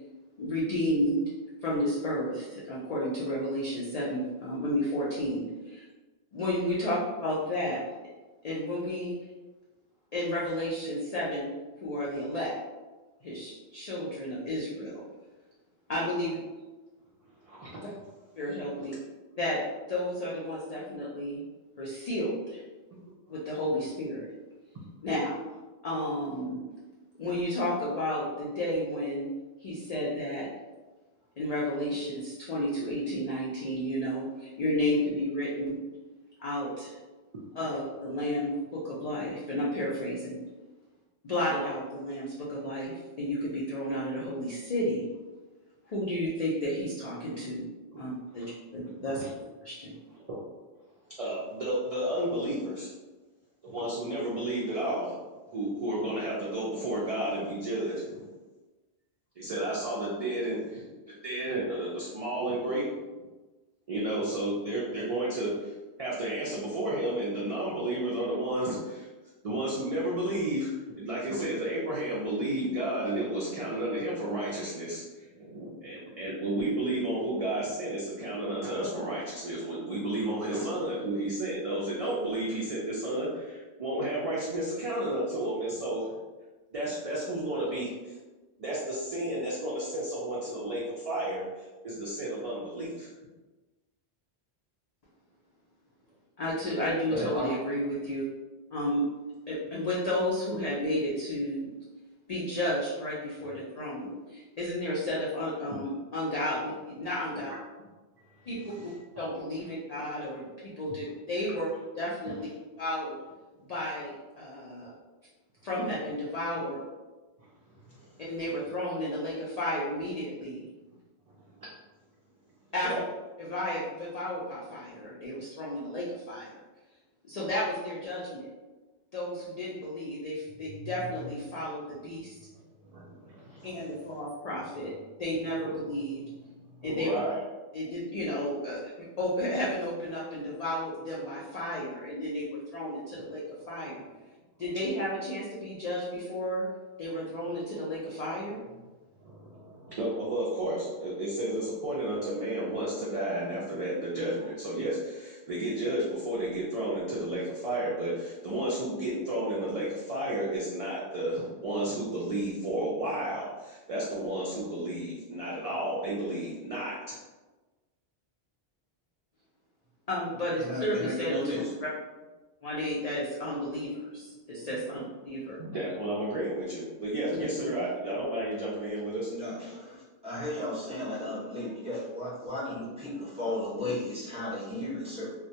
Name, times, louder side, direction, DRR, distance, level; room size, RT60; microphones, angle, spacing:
voice 1, 0.4-1.2 1.6-5.9 6.3-7.8 8.4-9.1 10.1-11.5 11.8-12.5 13.2-15.0 15.9-16.4 18.4-18.9 19.4-19.6 19.9-21.4 21.8-22.6 23.3-24.3 25.0-25.3 25.8-26.6 27.2-29.3 29.6-30.5 31.4-35.8 36.4-37.0 37.6-40.4 41.2-45.0 45.9-47.6 48.0-49.3 49.6-49.9 96.4-98.3 98.7-99.1 99.5-101.7 102.3-107.5 108.5-108.6 108.8-108.9 109.2-111.7 112.0-112.5 112.8-113.1 113.7-114.9 115.6-116.8 118.3-120.6 122.7-122.9 123.4-126.6 127.3-128.5 129.1-132.4 133.6-134.9 135.2-136.2 136.8-137.2 137.7-144.0 144.6-146.6 147.0-148.6 170.1-171.4 171.8-171.9 172.6-175.6 177.5-177.8, left 1 dB, 60° left, -6 dB, 0.4 m, -32 dB
voice 2, 17.4-17.9 49.0-49.3 50.3-50.4 51.2-52.9 53.6-55.2 55.5-58.3 59.4-60.9 61.2-62.9 63.9-65.7 66.0-69.1 69.4-86.0 86.7-88.2 88.6-93.1 108.2-108.9 117.4-117.5 117.9-118.0 121.3-121.7 122.8-123.0 130.8-131.3 132.8-133.9 135.6-135.7 136.8-137.4 149.2-167.2 174.9-175.0 175.6-179.3, right 1 dB, 60° right, -6 dB, 0.3 m, -32 dB
voice 3, 97.1-97.6 170.6-171.7 179.3-185.4, left 1 dB, 5° right, -10 dB, 0.9 m, -34 dB
2.2 x 2.1 x 2.7 m, 1.2 s
omnidirectional pair, 1.1 m